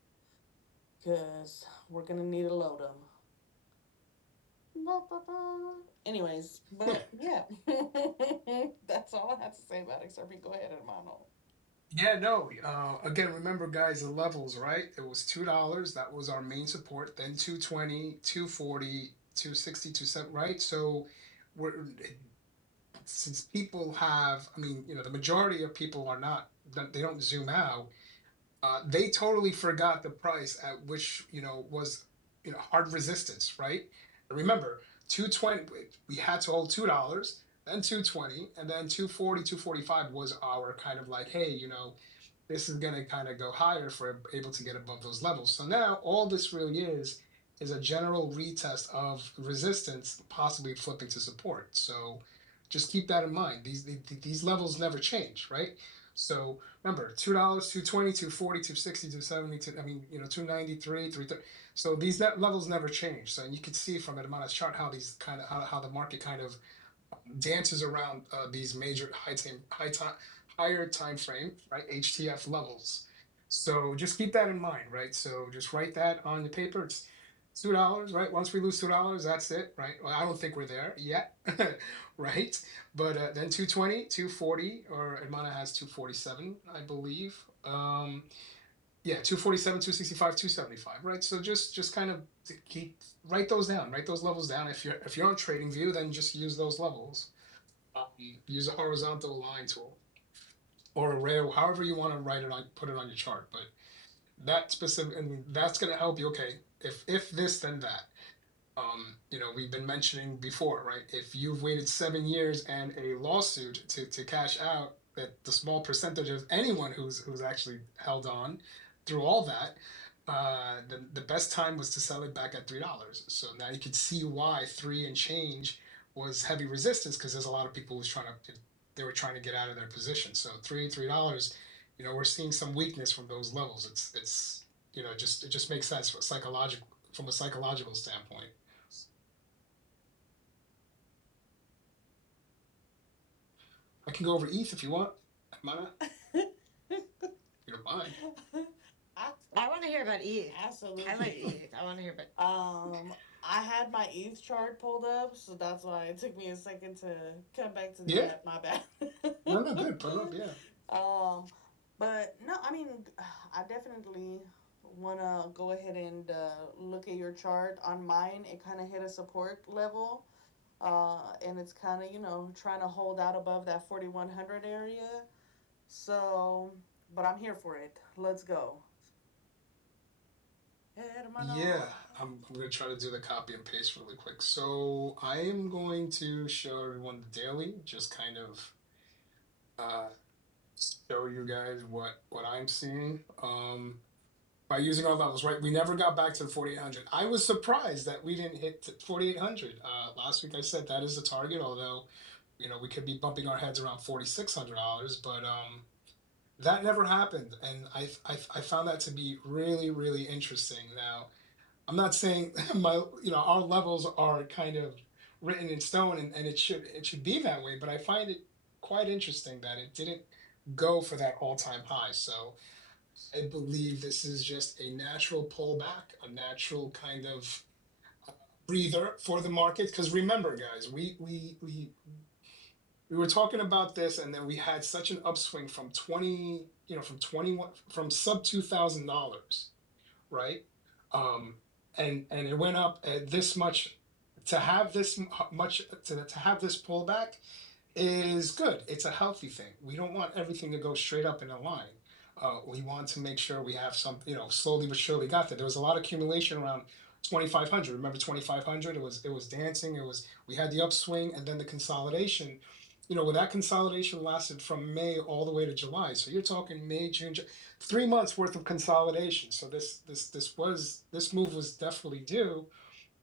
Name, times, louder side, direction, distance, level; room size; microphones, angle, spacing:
voice 1, 1.0-3.1 4.7-11.2 146.0-146.5 146.9-147.3 148.0-148.9 149.2-149.3 150.5-151.6 152.4-153.2 153.4-160.3 160.9-161.7 162.0-164.5 164.8-170.2 170.8-175.2 175.9-176.8 177.1-178.8 181.0-181.9, left 5 dB, 80° left, 0.6 m, -36 dB
voice 2, 11.9-19.1 19.4-22.3 23.1-28.2 28.6-32.0 32.4-37.4 37.7-42.2 42.5-47.2 47.6-52.2 52.7-66.9 67.3-73.2 73.5-77.3 77.6-88.6 89.0-97.6 97.9-99.9 100.3-100.5 101.0-104.1 104.4-108.3 108.8-114.9 115.2-128.6 129.0-134.6 134.9-136.8 137.1-138.5 138.9-139.0 144.1-145.1 145.6-145.9 147.7-148.2 151.2-151.5 158.1-158.3 159.5-160.5 181.4-188.7 189.8-190.2 190.8-193.9 194.7-205.8 206.6-211.3 211.9-218.4 218.8-227.6 228.2-228.3 228.7-232.7 233.1-239.7 240.3-240.6 241.1-241.5 241.9-243.9 244.5-273.0, right 3 dB, 40° right, 0.7 m, -34 dB
voice 3, 149.5-150.5 151.1-152.3, right 4 dB, 85° right, 0.6 m, -35 dB
3.6 x 3.0 x 2.9 m
head